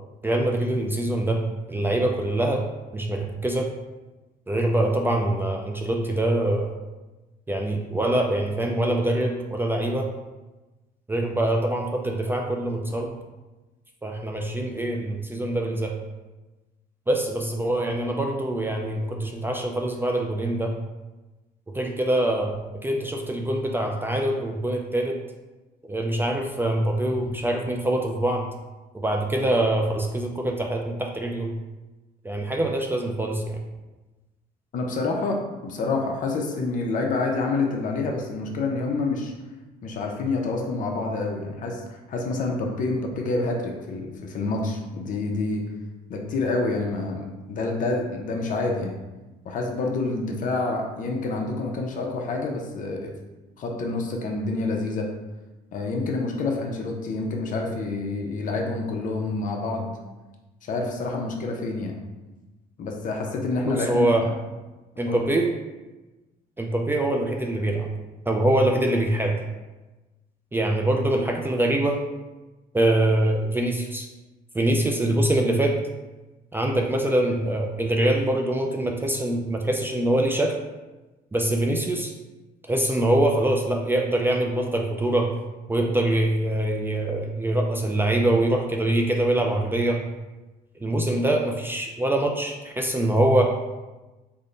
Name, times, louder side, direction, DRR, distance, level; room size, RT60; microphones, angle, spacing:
voice 1, 0.2-1.4 1.7-2.7 2.9-3.7 4.5-6.7 7.5-10.1 11.1-13.1 14.0-15.9 17.1-20.7 21.7-22.6 22.8-25.2 25.9-28.5 28.9-31.5 32.2-33.6 63.7-64.2 65.0-65.5 66.6-67.9 68.3-69.4 70.5-72.0 72.7-74.1 74.5-75.7 76.5-80.6 81.3-82.1 82.7-85.3 85.7-90.0 90.8-93.4, right 1 dB, 15° right, 1 dB, 0.3 m, -24 dB
voice 2, 34.7-39.3 39.8-45.6 46.1-48.9 49.4-53.1 53.6-55.1 55.7-60.0 60.6-62.0 62.8-64.3 65.0-65.2, left 3 dB, 50° left, 1 dB, 0.7 m, -28 dB
3.6 x 2.2 x 3.8 m, 1.1 s
cardioid pair, 110°, 17 cm